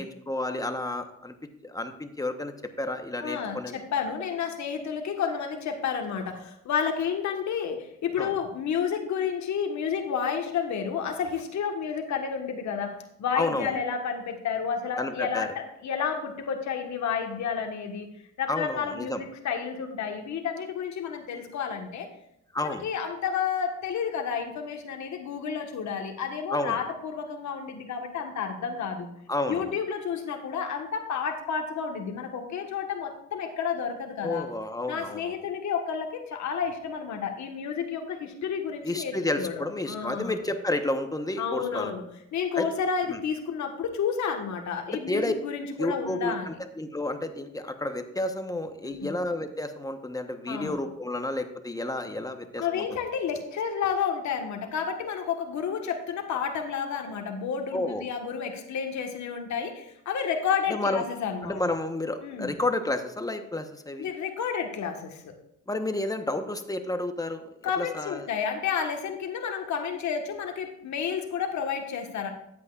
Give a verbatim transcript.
నేర్చుకోవాలి అలా అనిపిచ్ అనిపించి ఎవరికైనా చెప్పారా? ఇలా ఆ! నేర్చుకోండి అని? చెప్పాను. నేను నా స్నేహితులకి కొంతమందికి చెప్పారనమాట. వాళ్ళకేంటంటే ఇప్పుడు అవును. మ్యూజిక్ గురించి మ్యూజిక్ వాయించడం వేరు. అసలు హిస్టరీ ఆఫ్ మ్యూజిక్ అనేది ఉండిద్ది కదా! అవునవును. వాయిద్యాలు ఎలా కనిపెట్టారు? అసల ఎలా కనిపెట్టారు. ట ఎలా పుట్టుకొచ్చాయి ఇన్ని వాయిద్యాలనేది? రకరకాల అవునవును. నిజం. మ్యూజిక్ స్టైల్స్ ఉంటాయి. వీటన్నిటి గురించి మనం తెలుసుకోవాలంటే అవును. మనకి అంతగా తెలీదు కదా! ఇన్ఫర్మేషన్ అనేది గూగుల్‌లో చూడాలి. అదేమో అవును. రాతపూర్వకంగా ఉండిద్ది కాబట్టి అంత అర్థం కాదు. అవును. యూట్యూబ్‌లో చూసినా కూడా అంతా పార్ట్స్ పార్ట్స్‌గా ఉండిద్ది. మనకు ఒకే చోట మొత్తం ఎక్కడ దొరకదు కదా! ఓహ్! నా అవునవును. స్నేహితునికి ఒకళ్ళకి చాలా ఇష్టమనమాట. ఈ మ్యూజిక్ యొక్క హిస్టరీ గురించి హిస్టరీ నేర్చుకోవడం. తెలుసుకోవడం మీ ఆ! ఇష్టం. అది మీరు చెప్పారు ఇట్లా ఉంటుంది కోర్స్‌లో అని. అవునవును. నేను అయిత్ కోర్సెరా ఇది హ్మ్. తీసుకున్నప్పుడు చూసా అనమాట. అంటే ఈ తేడా మ్యూజిక్ గురించి కూడా యూట్యూబ్ ఉందా అని. కంటే దీంట్లో అంటే దీనికి అక్కడ వ్యత్యాసము ఎ ఎలా హ్మ్. వ్యత్యాసం ఉంటుంది? అంటే ఆ! వీడియో రూపంలోనా? లేకపోతే ఎలా ఎలా వ్యత్యాసం ఉంటుంది? అవేంటంటే లెక్చర్ లాగా ఉంటాయన్నమాట. కాబట్టి మనకొక గురువు చెప్తున్న పాఠంలాగా అన్నమాట. బోర్డ్ ఓహ్! ఉంటుంది. ఆ గురువు ఎక్స్‌ప్లెయిన్ చేసినవి ఉంటాయి. అవి అంటే రికార్డెడ్ మనం క్లాసెస్ అంటే అన్నమాట. మనము మీరు హ్మ్. రికార్డెడ్ క్లాసెసా? లైవ్ క్లాసెసా ఇవి? రి రికార్డెడ్ క్లాసెస్. మరి మీరు ఏదైనా డౌట్ వస్తే ఎట్లా అడుగుతారు? ఎట్లా సా కామెంట్స్ ఉంటాయి. అంటే ఆ లెసన్ కింద మనం కామెంట్ చేయొచ్చు. మనకి మెయిల్స్ కూడా ప్రొవైడ్ చేస్తారు.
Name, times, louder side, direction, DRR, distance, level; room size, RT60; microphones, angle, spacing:
voice 1, 0.0-1.3 1.6-3.8 8.2-8.3 13.3-13.7 15.0-15.5 18.5-19.2 22.5-22.8 26.5-26.8 29.3-29.6 34.2-35.3 38.8-41.9 42.6-42.7 43.1-43.2 44.9-45.3 45.8-52.9 57.7-58.0 60.7-61.0 61.4-64.1 65.7-67.5 67.8-68.3, left 2 dB, 10° left, 7 dB, 1.0 m, -31 dB
voice 2, 3.2-18.1 18.4-22.1 22.6-29.1 29.5-34.5 34.9-39.5 39.9-40.3 41.4-42.0 42.3-46.5 48.8-49.1 50.5-50.8 52.6-61.6 62.2-62.5 64.0-65.3 67.6-72.3, left 7 dB, 70° left, 4 dB, 1.4 m, -31 dB
13.5 x 8.4 x 2.4 m, 0.80 s
cardioid pair, 90°, 30 cm